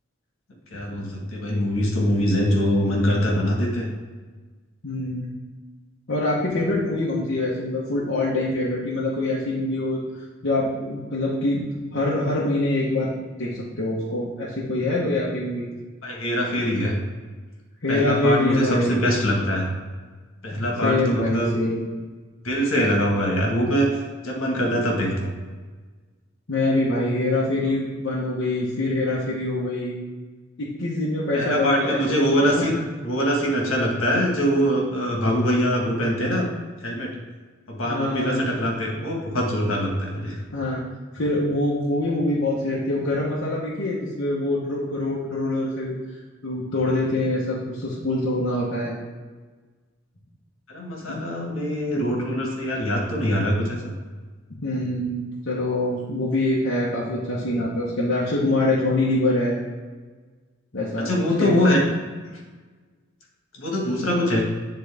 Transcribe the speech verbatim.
अब क्या बोल सकते हैं भाई, मूवीज तो मूवीज हैं, जो मन करता है बता देते हैं। हम्म। और आपकी फेवरेट मूवी कौन सी है वैसे, मतलब फुल ऑल टाइम फेवरेट की, मतलब कोई ऐसी मूवी हो जो आप मतलब कि हर हर महीने एक बार देख सकते हो उसको, ऐसी कोई है कोई आपकी मूवी? भाई हेरा फेरी है। हेरा पहला पार्ट फेरी मुझे सबसे भाई। बेस्ट लगता है। पहला पार्ट तो सेम भाई मतलब सेम। दिल से लगा हुआ है यार, वो मैं जब मन करता है तब देखता हूँ। मैं भी भाई, हेरा फेरी वन हो गई, फिर हेरा फेरी हो गई, इक्कीस दिन में पैसा पहला पार्ट में लौटाया, मुझे वो वाला सीन, सोलह। वो वाला सीन अच्छा लगता है, जो वो अ, बाबू भैया वो पहनते हैं ना, हेलमेट, और बाद में हाँ पिलर से हाँ टकराते हैं, वो बहुत जोरदार लगता है मुझे। हाँ। फिर वो वो भी मूवी बहुत अच्छी लगती है, वो गरम मसाला देखिए जिसमें वो रो, रोड रोलर से वो तोड़ देते हैं, सब कुछ तो स्कूल तोड़ना होता है। गरम मसाला में रोड रोलर से यार याद तो नहीं आ रहा कुछ ऐसा। हम्म चलो, वो भी एक है, काफी अच्छा सीन आता है उसके अंदर, अक्षय कुमार है, जॉनी लीवर है, वैसा अच्छा वो तो सेम वो है, सेम। वो तो दूसरा कुछ है।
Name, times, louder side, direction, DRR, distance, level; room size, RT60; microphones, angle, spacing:
voice 1, 0.7-3.9 16.0-16.9 17.9-19.7 20.4-21.5 22.4-25.3 31.3-36.5 36.8-37.1 37.7-40.4 50.7-53.9 61.0-61.8 62.2-62.4 63.5-64.4, equal, 80° left, -1 dB, 1.6 m, -23 dB
voice 2, 4.8-5.3 6.1-10.0 10.4-11.7 11.9-13.1 13.4-15.7 17.8-19.3 20.5-21.9 26.5-30.0 30.6-32.7 37.8-38.5 40.5-40.8 41.1-46.0 46.4-48.9 51.1-51.2 54.6-59.6 60.7-61.1 61.4-61.6, left 2 dB, 60° left, -6 dB, 1.1 m, -24 dB
9.2 x 3.9 x 3.5 m, 1.4 s
head